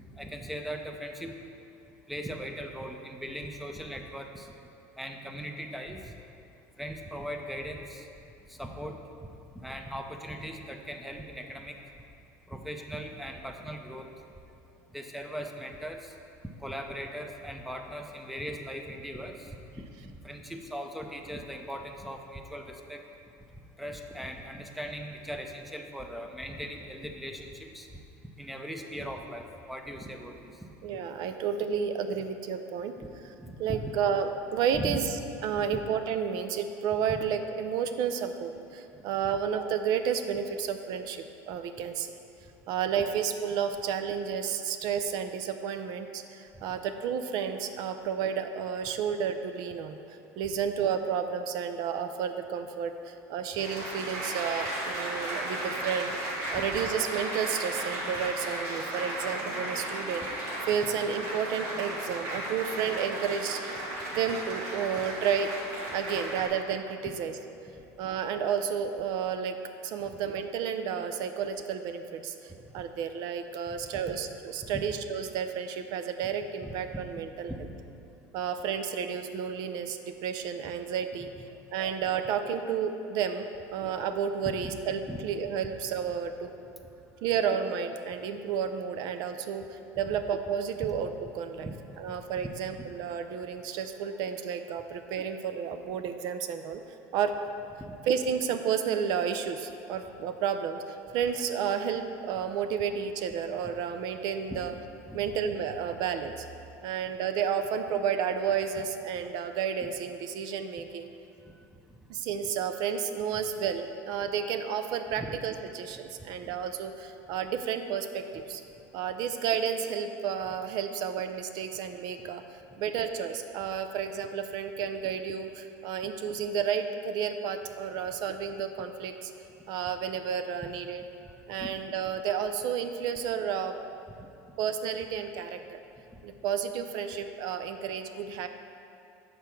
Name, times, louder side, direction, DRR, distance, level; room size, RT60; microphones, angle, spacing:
voice 1, 0.2-1.3 2.1-4.5 5.0-6.1 6.8-8.0 8.5-9.3 9.6-11.8 12.5-14.1 14.9-16.1 16.6-19.6 20.2-23.1 23.8-27.9 28.4-30.5 33.4-33.9 34.7-35.0 35.5-35.8 56.5-56.7 74.6-74.7 76.6-76.8 77.5-77.6 84.6-84.7 85.1-85.2 90.1-90.2 91.6-91.7 97.9-98.0 102.5-102.6 104.5-104.6 105.1-105.3 115.2-115.3 116.5-116.6 131.2-131.3 131.6-131.7, equal, ahead, 3 dB, 0.6 m, -39 dB
voice 2, 30.8-33.0 33.6-35.0 35.4-42.1 42.7-50.0 50.4-63.6 64.1-65.5 65.9-67.4 68.0-69.6 69.8-77.5 78.3-81.3 81.7-83.4 83.7-86.5 87.2-91.1 91.3-91.7 92.0-96.8 97.1-97.3 98.1-104.7 105.1-106.5 106.8-111.1 112.1-118.6 118.9-122.4 122.8-129.3 129.7-131.0 131.5-133.8 134.6-135.8 136.2-138.5, right 7 dB, 60° right, 8 dB, 0.5 m, -31 dB
Applause, 53.6-66.5, right 1 dB, 90° right, 1.8 m, -35 dB
6.7 x 4.7 x 5.8 m, 2.7 s
supercardioid pair, 125°, 8 cm